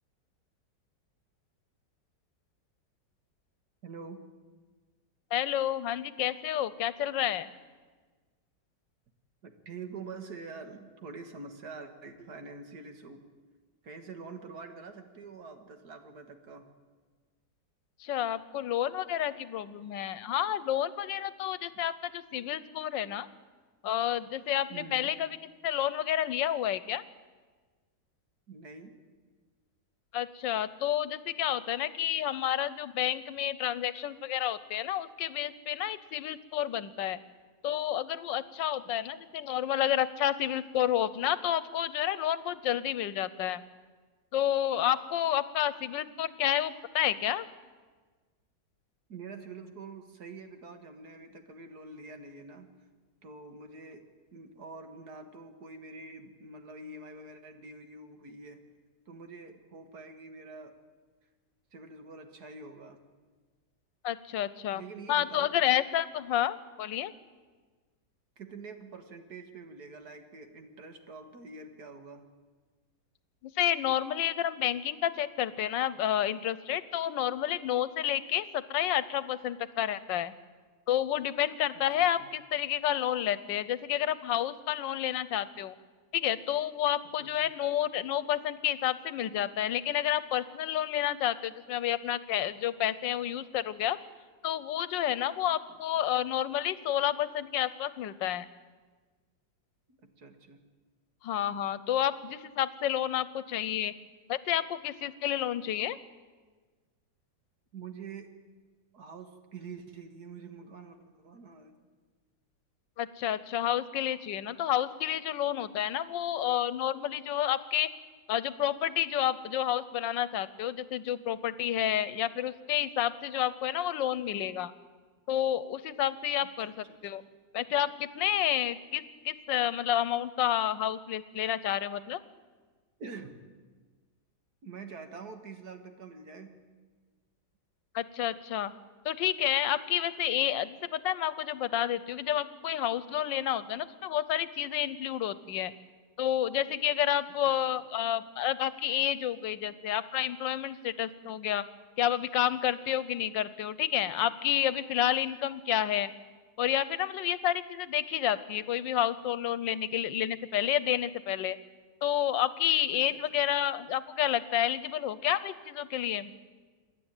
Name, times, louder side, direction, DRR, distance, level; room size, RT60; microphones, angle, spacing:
voice 1, 3.8-4.2 9.4-13.2 13.8-16.7 24.7-25.1 28.5-28.9 38.8-39.0 49.1-52.7 53.2-54.0 54.3-58.6 59.1-60.8 61.7-63.0 64.7-65.5 68.4-72.3 82.0-82.3 87.2-87.5 95.7-95.8 99.9-100.6 107.7-108.4 108.9-111.8 126.4-127.3 133.0-133.4 134.6-136.5 147.5-147.8 162.9-163.4, right 4 dB, 60° right, 7 dB, 2.1 m, -46 dB
voice 2, 5.3-7.5 18.0-23.3 23.8-25.4 25.6-27.0 30.1-37.2 37.6-43.6 44.3-47.5 64.0-64.8 65.1-67.1 73.6-80.3 80.9-85.7 86.1-94.0 94.4-98.5 101.2-103.9 104.3-106.0 113.0-117.9 118.3-124.7 125.3-127.2 127.5-132.2 137.9-138.7 139.0-145.7 146.2-151.6 152.0-156.1 156.6-161.6 162.0-166.3, left 11 dB, 85° left, 17 dB, 1.5 m, -30 dB
27.5 x 11.5 x 8.9 m, 1.4 s
omnidirectional pair, 1.9 m